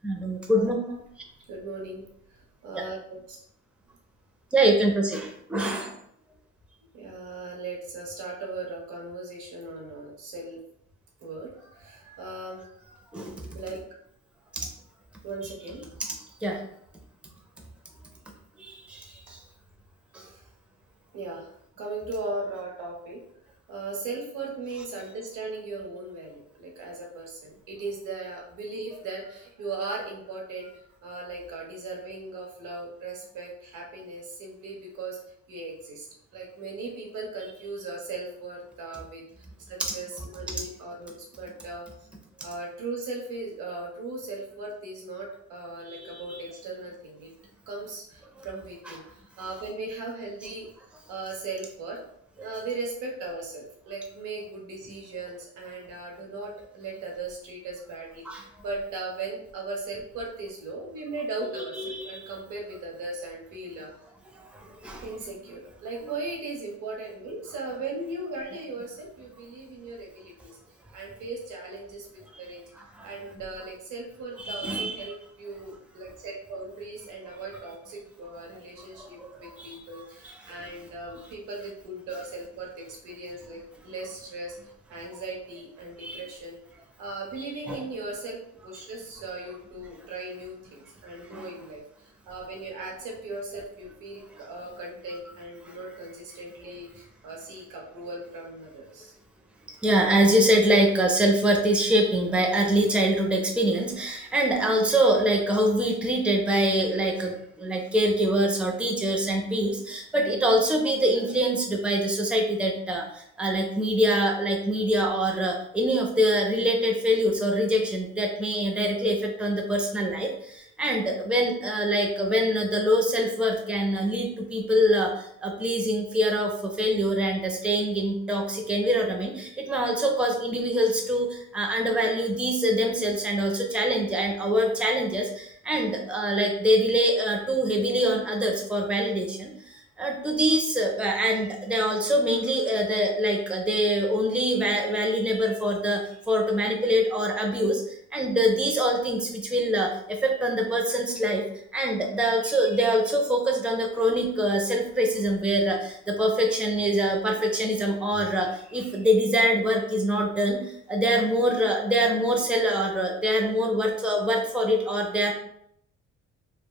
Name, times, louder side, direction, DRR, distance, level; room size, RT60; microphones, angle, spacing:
voice 1, 0.0-0.8 4.5-5.9 13.1-13.3 14.5-14.7 16.4-16.6 18.9-19.0 40.6-40.7 45.9-46.4 58.3-58.4 61.5-62.2 64.8-65.0 74.4-75.1 79.6-79.7 80.2-80.3 86.0-86.2 87.7-87.8 91.3-91.4 99.8-107.3 107.6-113.1 113.4-120.3 120.8-125.1 125.4-131.3 131.5-139.5 140.0-146.0 146.3-147.8 148.1-151.4 151.7-160.6 160.9-165.3, equal, 5° right, 1 dB, 0.4 m, -24 dB
voice 2, 0.6-1.0 1.5-2.0 2.3-3.4 6.9-10.6 11.2-13.2 13.5-13.8 14.7-14.8 15.2-15.9 20.2-20.4 21.1-23.2 23.7-35.2 35.5-36.1 36.3-39.2 39.7-41.9 42.4-47.3 47.7-50.6 51.1-52.0 52.4-63.9 65.0-70.5 70.9-72.1 72.4-72.6 73.0-84.6 84.9-86.6 87.0-91.8 92.3-99.1, right 3 dB, 90° right, -1 dB, 0.9 m, -38 dB
3.2 x 2.1 x 2.2 m, 0.71 s
cardioid pair, 90°, 30 cm